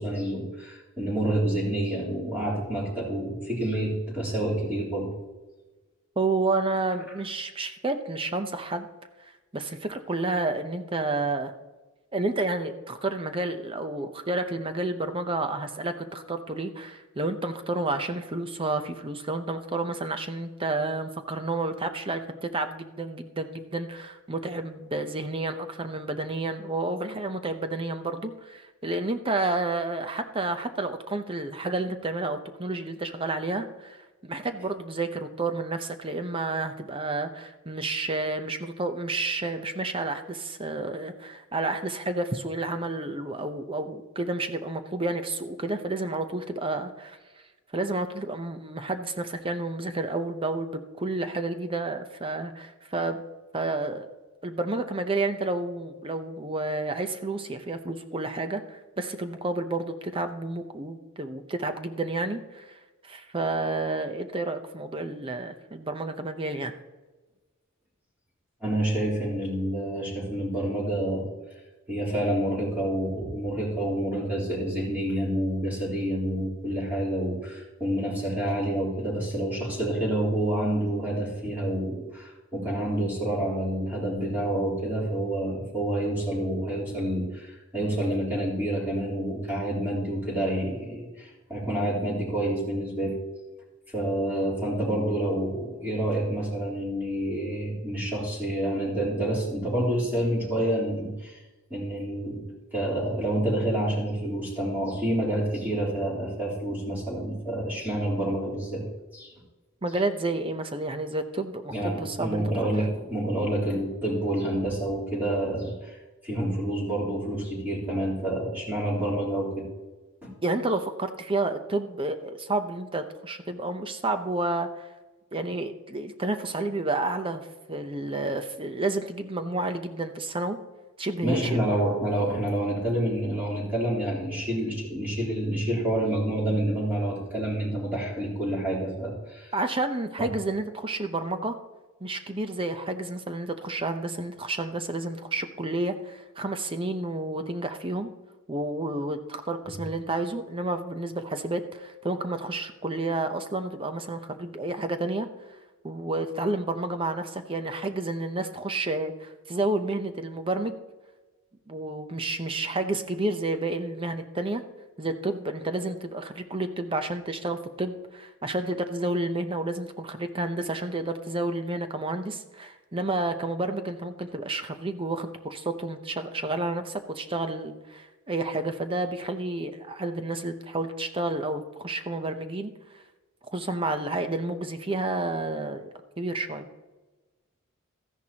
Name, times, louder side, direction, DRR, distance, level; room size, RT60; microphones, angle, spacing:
voice 1, 0.0-5.1 68.6-71.3 71.9-93.2 93.9-101.4 101.7-102.5 102.7-108.8 109.1-109.3 111.7-119.7 120.2-120.3 131.2-139.5 149.7-149.8, right 1 dB, 10° right, -5 dB, 3.4 m, -28 dB
voice 2, 6.2-8.9 9.2-11.5 12.1-47.2 47.7-53.2 53.5-54.1 54.4-66.7 109.8-112.5 120.4-124.9 125.3-130.6 131.0-131.6 139.5-141.6 142.0-148.1 148.5-155.6 155.8-160.8 161.7-164.6 165.0-183.0 183.5-185.9 186.2-186.7, right 2 dB, 25° right, 8 dB, 0.7 m, -30 dB
14.0 x 10.5 x 2.9 m, 1.2 s
head